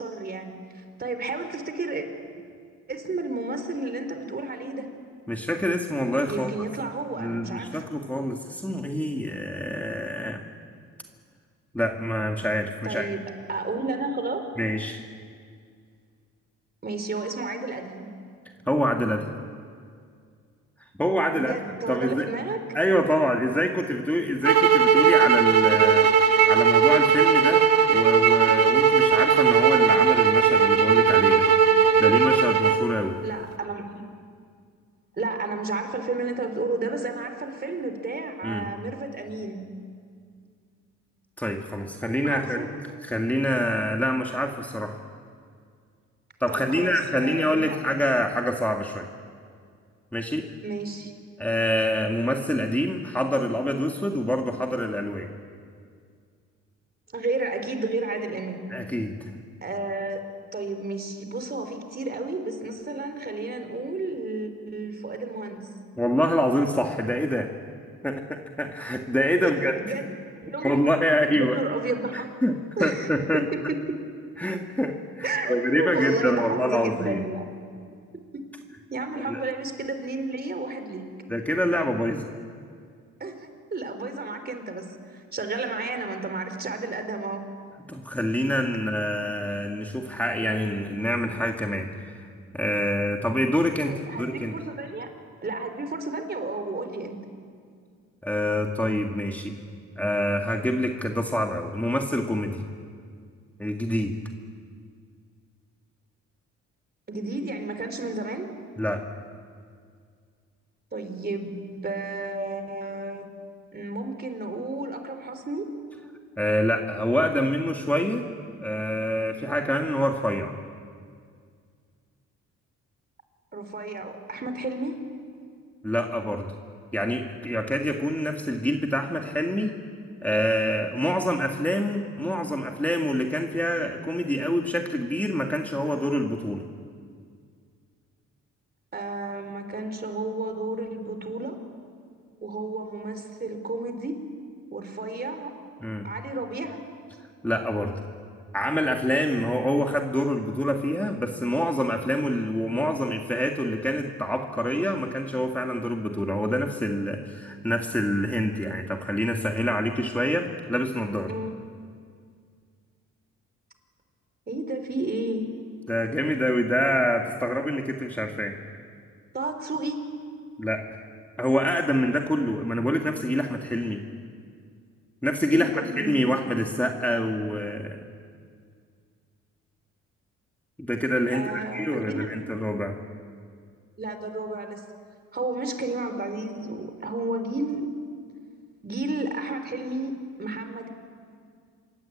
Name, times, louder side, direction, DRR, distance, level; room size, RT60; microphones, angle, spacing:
voice 1, 0.0-2.1 2.9-4.9 6.3-7.9 12.8-13.2 13.5-14.5 16.8-18.1 21.3-22.8 33.2-34.0 35.2-39.6 42.2-42.7 46.5-47.8 50.6-51.1 57.1-58.6 59.6-60.2 60.5-65.7 69.4-70.2 70.4-70.8 71.3-72.4 72.8-73.1 73.3-74.0 75.2-77.4 78.9-81.0 83.2-87.4 93.8-95.1 95.4-97.2 107.1-108.5 110.9-113.3 113.7-115.7 123.5-125.1 138.9-141.6 142.4-144.2 144.7-145.5 146.0-146.8 161.3-161.5 164.5-165.5 169.3-170.0 175.5-176.4 181.3-182.3 184.0-184.8 185.3-187.9 188.8-190.9, right 2 dB, 30° right, 8 dB, 3.8 m, -32 dB
voice 2, 5.3-6.5 7.2-10.4 11.7-13.1 14.6-15.0 18.7-19.3 21.0-21.5 21.9-22.3 22.7-26.1 26.5-27.6 27.9-31.5 32.0-33.2 38.4-38.7 41.4-42.7 43.0-45.0 46.4-49.1 50.1-50.5 51.4-55.3 58.7-59.4 66.0-67.5 68.0-69.7 70.6-71.6 72.4-73.4 74.4-77.2 79.2-79.4 81.3-82.3 87.9-91.9 92.5-94.6 98.2-99.5 100.0-102.6 103.6-104.1 108.8-109.0 116.4-118.3 118.6-120.5 125.8-126.5 126.9-129.7 130.2-136.6 145.8-146.1 147.4-147.9 148.5-161.3 165.9-168.6 170.6-171.0 171.4-174.0 175.2-178.0 180.8-183.0, equal, 5° left, 2 dB, 2.2 m, -26 dB
sound 1, 24.4-32.8, right 7 dB, 60° right, 2.2 m, -18 dB
27.5 x 22.5 x 8.8 m, 2.1 s
cardioid pair, 90°, 30 cm